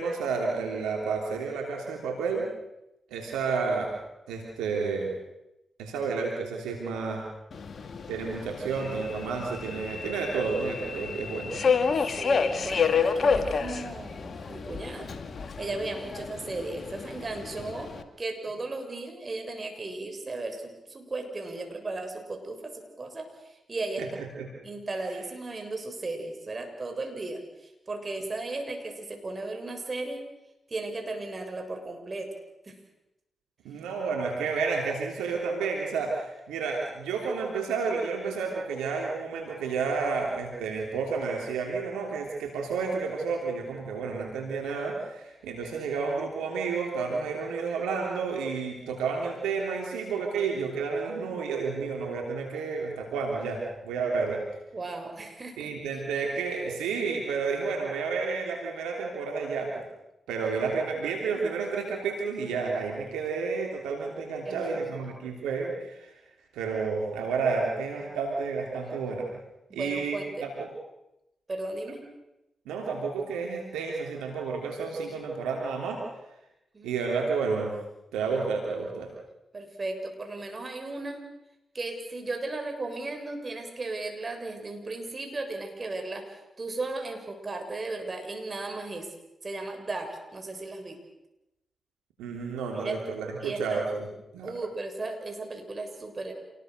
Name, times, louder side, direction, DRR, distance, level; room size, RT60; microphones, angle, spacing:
voice 1, 0.0-2.5 3.1-3.9 4.3-5.1 5.8-7.3 8.1-11.7 24.0-24.1 24.4-24.5 33.6-54.4 55.6-59.8 60.3-66.1 66.5-69.3 69.7-70.7 72.6-76.0 76.8-77.8 78.1-79.1 92.2-94.1 94.3-94.5, right 4 dB, 90° right, 1 dB, 3.2 m, -31 dB
Subway metro underground, 7.5-18.0, left 5 dB, 60° left, 2.1 m, -30 dB
voice 2, 12.2-15.2 15.6-24.2 24.6-30.3 30.7-32.3 32.6-32.8 54.7-55.7 64.4-65.2 69.7-70.5 71.5-72.0 76.7-77.0 79.5-81.2 81.7-89.1 89.4-91.0 92.7-93.0 93.4-93.8 94.4-96.3, right 2 dB, 40° right, 4 dB, 7.1 m, -36 dB
28.0 x 21.0 x 6.7 m, 0.93 s
supercardioid pair, 40°, 0 cm